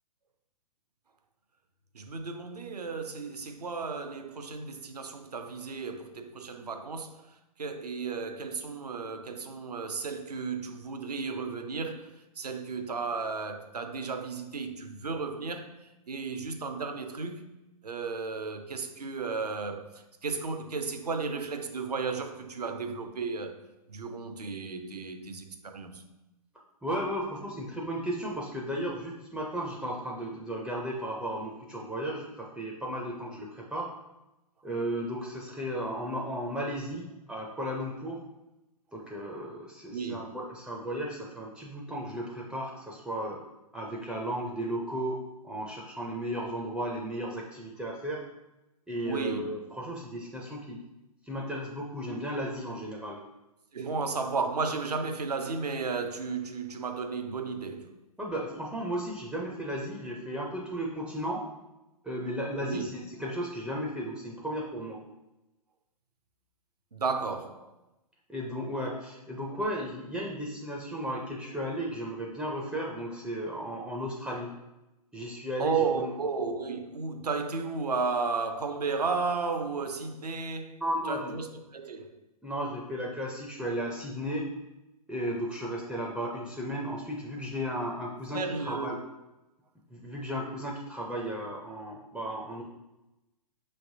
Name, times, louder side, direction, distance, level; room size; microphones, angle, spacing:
voice 1, 1.9-7.2 7.6-15.8 16.1-17.4 17.8-23.6 23.9-26.0 39.9-40.3 49.0-49.5 53.7-58.0 62.6-62.9 66.9-67.7 75.6-80.8 81.1-82.1 88.3-89.0, right 4 dB, 80° right, 0.6 m, -33 dB
voice 2, 26.8-33.9 34.6-38.2 38.9-43.4 43.7-45.2 45.4-48.2 48.9-50.8 51.2-53.2 58.2-61.4 62.0-65.0 68.3-74.5 75.1-76.1 80.8-81.4 82.4-84.5 85.1-89.0 89.9-92.6, equal, 5° right, 0.4 m, -34 dB
5.6 x 3.2 x 2.7 m
figure-of-eight pair, 120°, 20 cm